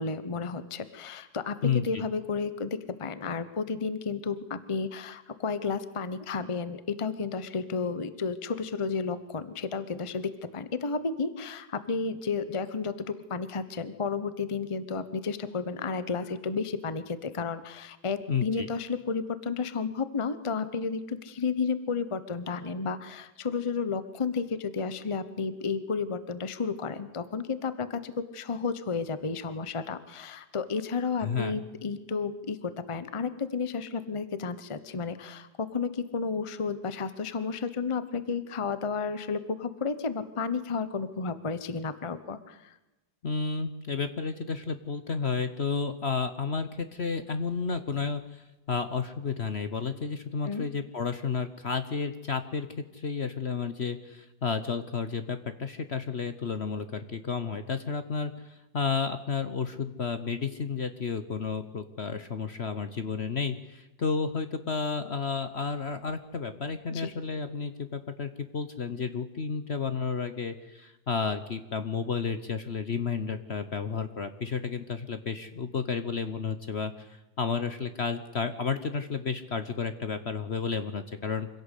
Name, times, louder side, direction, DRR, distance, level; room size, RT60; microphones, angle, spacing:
voice 1, 0.0-42.7 50.4-50.7 66.9-67.1, left 5 dB, 25° left, 12 dB, 0.9 m, -32 dB
voice 2, 1.6-2.0 18.3-18.7 31.2-31.6 43.2-52.7 52.9-81.5, left 5 dB, 45° left, 10 dB, 1.1 m, -32 dB
25.5 x 16.5 x 8.3 m, 1.0 s
omnidirectional pair, 1.8 m